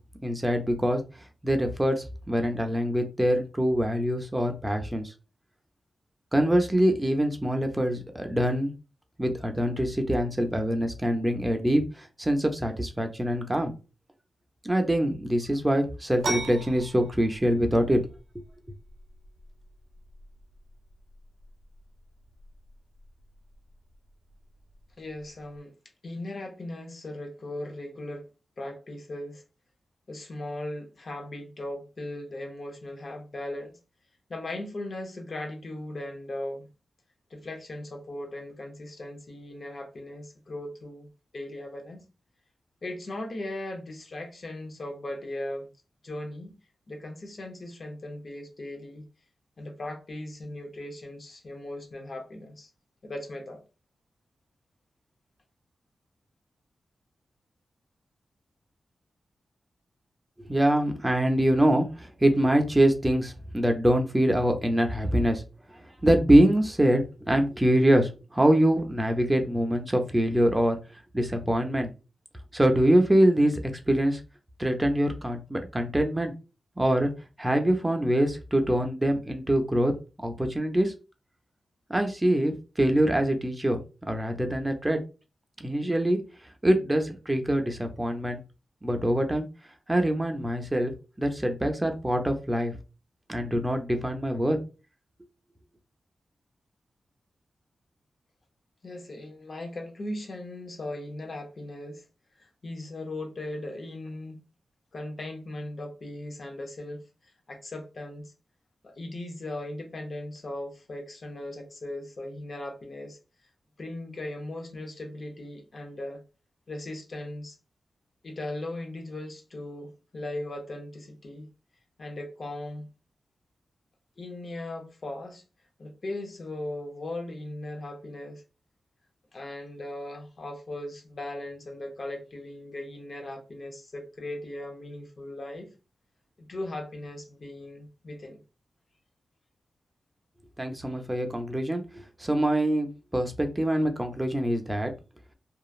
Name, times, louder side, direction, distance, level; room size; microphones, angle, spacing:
voice 1, 0.2-1.0 1.4-5.1 6.3-8.7 9.2-13.7 14.6-18.0 18.3-18.4 60.4-65.4 66.0-70.8 71.1-71.9 72.5-74.2 74.6-76.3 76.8-77.1 77.4-79.9 80.2-80.9 81.9-83.8 84.1-85.0 85.6-86.2 86.6-88.4 88.8-89.5 89.9-90.9 91.2-92.8 93.3-94.6 140.6-144.9, right 1 dB, 15° right, 0.5 m, -24 dB
sound 1, 16.2-25.6, right 2 dB, 80° right, 0.7 m, -41 dB
voice 2, 25.0-25.7 26.0-28.3 28.6-29.4 30.1-33.8 34.3-36.7 37.3-42.0 42.8-45.7 46.0-46.6 46.9-49.1 49.6-52.7 53.0-53.6 98.8-102.0 102.4-104.4 104.9-108.3 108.8-113.2 113.8-116.2 116.7-117.6 118.2-121.5 122.0-122.9 124.2-125.4 125.8-128.4 129.3-135.7 136.4-138.4, left 1 dB, 50° left, 0.7 m, -38 dB
2.9 x 2.4 x 2.3 m
wide cardioid pair, 90°, 0 cm